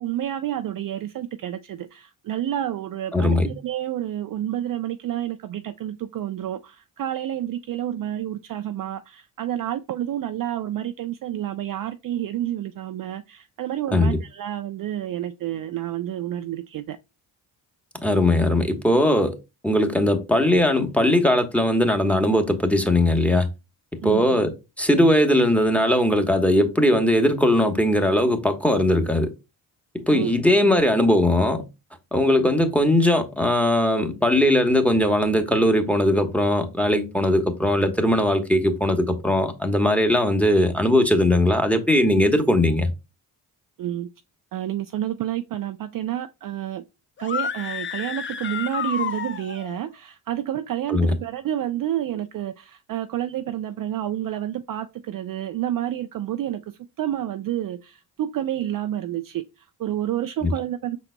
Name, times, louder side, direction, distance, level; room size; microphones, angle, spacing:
voice 1, 0.0-17.0 24.0-24.2 30.1-30.3 30.6-30.7 43.8-44.1 44.5-46.8 47.2-61.0, right 11 dB, 45° right, 0.5 m, -29 dB
voice 2, 3.1-3.5 13.9-14.2 18.0-19.3 19.6-23.5 24.0-24.5 24.8-29.3 29.9-31.6 32.1-42.9 50.9-51.1 60.4-60.5, left 1 dB, 5° left, 1.1 m, -19 dB
sound 1, 47.2-49.8, left 7 dB, 25° left, 0.4 m, -30 dB
5.6 x 4.1 x 2.2 m
hypercardioid pair, 45°, 49 cm